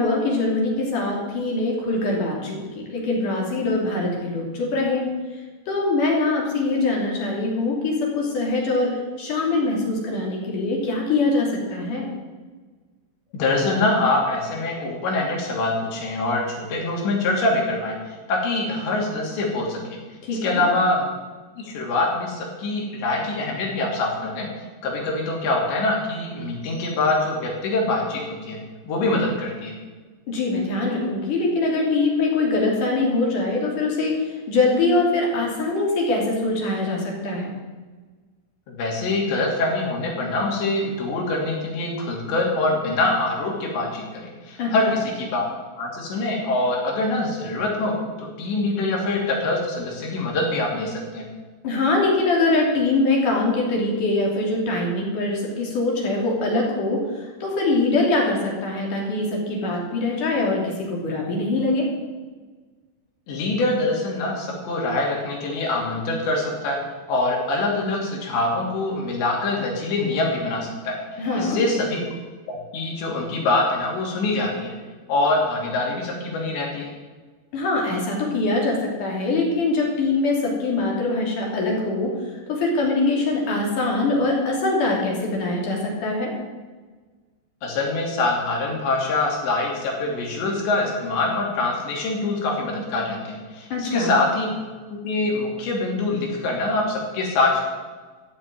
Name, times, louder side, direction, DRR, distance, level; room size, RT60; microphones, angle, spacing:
voice 1, 0.0-5.1 5.7-12.1 20.2-20.6 30.3-37.5 44.6-44.9 51.6-57.0 57.4-61.9 71.2-71.6 77.5-82.1 82.5-86.3 93.7-94.1, left 2 dB, 50° left, -1 dB, 4.3 m, -23 dB
voice 2, 13.3-20.0 20.4-21.0 21.6-24.5 24.8-28.6 28.9-29.7 38.7-45.5 45.8-51.2 63.3-66.8 67.1-71.0 71.4-72.0 72.5-74.7 75.1-76.9 87.6-94.5 94.9-97.6, left 2 dB, 85° left, -1 dB, 5.1 m, -24 dB
14.0 x 7.2 x 8.9 m, 1.4 s
omnidirectional pair, 4.9 m